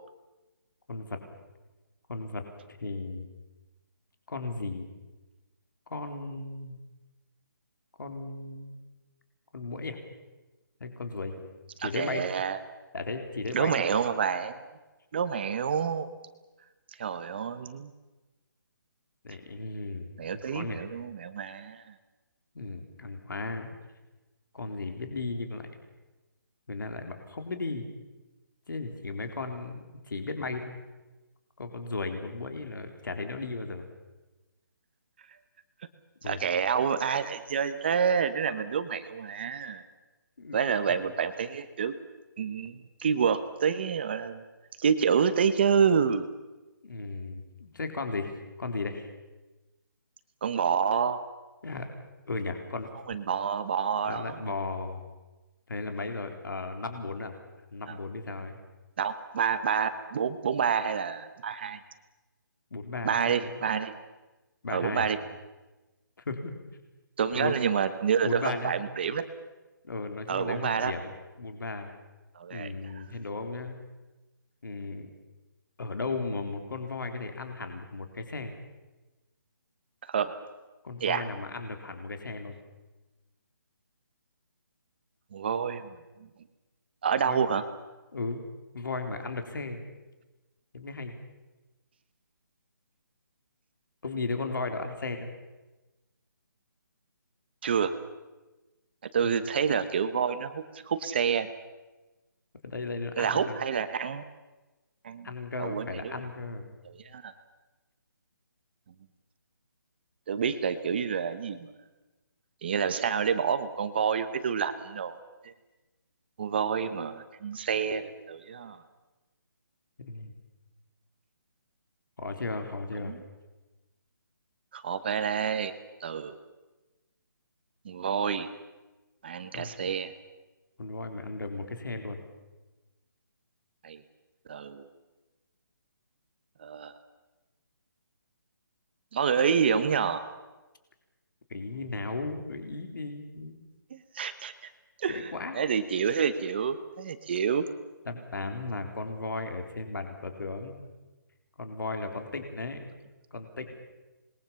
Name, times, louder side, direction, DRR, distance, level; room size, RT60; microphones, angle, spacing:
voice 1, 0.9-1.2 2.1-2.4 2.7-3.3 4.3-4.9 5.9-6.8 8.0-8.8 9.5-10.0 10.8-11.4 11.8-12.2 12.9-13.8 19.2-20.1 20.4-20.8 22.5-23.7 24.5-25.7 26.7-27.9 28.7-30.7 31.6-33.9 36.2-36.5 40.4-40.6 40.9-41.0 46.8-48.3 48.6-49.1 51.6-51.9 52.3-53.2 54.0-55.0 55.7-57.4 57.7-58.6 62.7-63.6 64.6-65.1 66.2-66.5 67.4-67.6 68.2-68.8 69.8-71.9 72.5-73.8 74.6-75.1 75.8-78.5 80.8-82.6 87.2-87.5 88.1-88.4 88.7-89.8 90.7-91.2 94.0-95.3 99.2-99.4 102.6-103.6 105.2-106.8 120.0-120.3 122.2-123.2 129.5-129.7 130.8-132.2 141.5-143.6 145.1-145.6 148.1-150.8 151.6-152.8 153.3-153.7, left 3 dB, 70° left, 6 dB, 3.9 m, -35 dB
voice 2, 11.8-12.6 13.5-14.5 15.1-16.1 17.0-17.9 20.2-21.9 36.3-39.8 40.5-42.0 42.4-44.4 44.8-46.3 50.4-51.2 53.1-54.4 57.9-58.0 59.0-61.8 63.0-63.9 64.7-65.2 67.2-69.2 70.3-70.9 72.3-73.0 80.1-80.4 81.0-81.2 85.3-86.0 87.0-87.6 97.6-97.9 99.1-101.5 103.2-104.2 105.0-105.3 105.6-106.2 106.8-107.3 110.3-111.7 112.6-115.2 115.4-115.5 116.4-118.8 123.0-123.2 124.7-125.7 126.0-126.4 127.8-128.5 129.2-130.1 133.8-134.0 134.5-134.9 136.6-136.9 139.1-140.3 143.9-144.7 145.0-147.7, right 7 dB, 30° right, 11 dB, 1.1 m, -28 dB
26.5 x 21.5 x 7.1 m, 1.1 s
hypercardioid pair, 170°, 11 cm